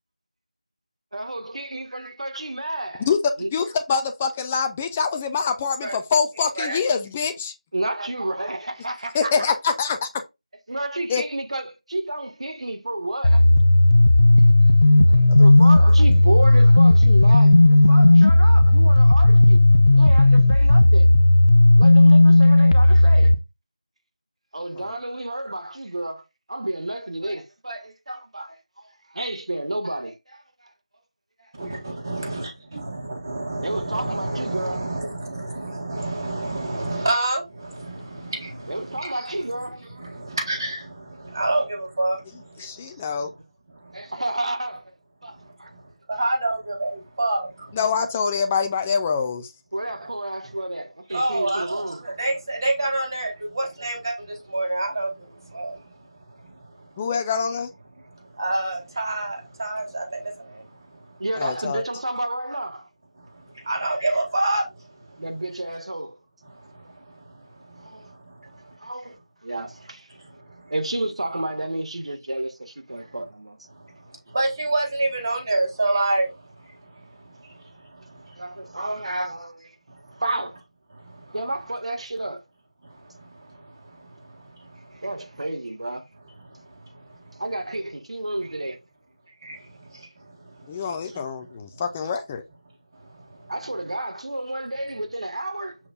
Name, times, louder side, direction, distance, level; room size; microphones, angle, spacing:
voice 1, 1.1-3.1 3.4-3.5 5.8-6.0 6.6-6.8 7.7-9.5 10.7-13.5 14.6-14.7 15.1-21.1 21.8-23.3 24.5-26.2 26.5-30.4 31.4-31.5 33.6-34.8 38.7-39.8 43.9-44.9 45.2-45.7 49.7-52.0 61.2-62.9 65.2-66.2 67.8-68.1 68.8-69.2 69.4-70.1 70.7-73.6 78.4-79.8 80.2-80.6 81.3-82.4 85.0-86.1 87.4-88.8 93.5-95.8, right 1 dB, 55° right, 2.1 m, -31 dB
voice 2, 3.5-7.5 9.1-10.1 11.1-11.2 15.3-15.7 24.8-24.9 42.6-43.3 47.7-49.5 57.0-57.7 61.4-61.8 90.7-92.4, left 6 dB, 10° left, 0.5 m, -25 dB
sound 1, 13.2-23.3, left 2 dB, 40° left, 0.8 m, -13 dB
voice 3, 31.5-39.5 39.8-43.3 43.7-44.1 45.3-47.8 51.1-57.0 58.0-61.2 63.2-65.2 66.5-68.7 70.1-70.7 73.0-73.1 73.7-78.9 79.9-80.2 80.9-81.4 82.8-85.0 86.5-87.4 89.4-91.5 92.9-93.5, right 2 dB, 35° right, 4.2 m, -29 dB
7.1 x 6.5 x 2.6 m
figure-of-eight pair, 170°, 4 cm